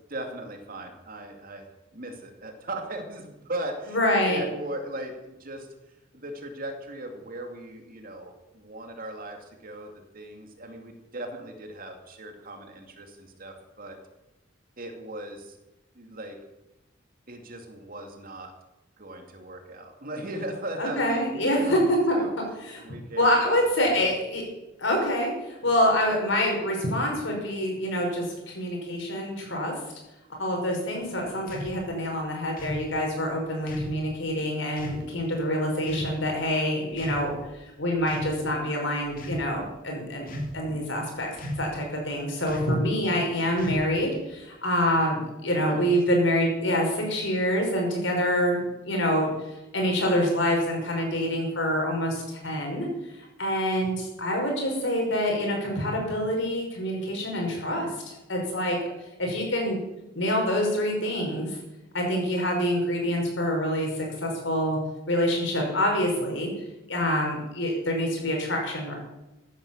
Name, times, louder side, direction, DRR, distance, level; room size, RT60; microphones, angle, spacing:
voice 1, 0.1-1.7 1.9-4.0 4.2-5.7 6.1-14.0 14.8-15.6 16.0-16.4 17.3-18.5 19.0-21.2 21.5-21.8 22.2-22.3 22.8-23.9 45.6-45.9, right 1 dB, 45° right, 4 dB, 2.4 m, -38 dB
voice 2, 3.9-4.4 20.8-22.2 22.6-22.8 23.2-24.4 24.8-29.7 30.4-37.4 37.8-40.3 40.5-41.3 41.6-49.3 49.7-52.9 53.4-58.8 59.2-59.8 60.1-61.6 61.9-64.8 65.1-66.5 66.9-68.9, equal, 65° left, 1 dB, 5.8 m, -26 dB
sound 1, 31.5-31.7 32.6-32.8 33.7-34.0 34.8-35.0 35.9-36.1 36.9-37.5 38.0-38.3 39.1-39.4 40.3-40.7 41.4-41.8 42.5-42.8 43.6-44.0, equal, 45° left, 2.8 m, -35 dB
15.0 x 10.5 x 7.3 m, 0.98 s
head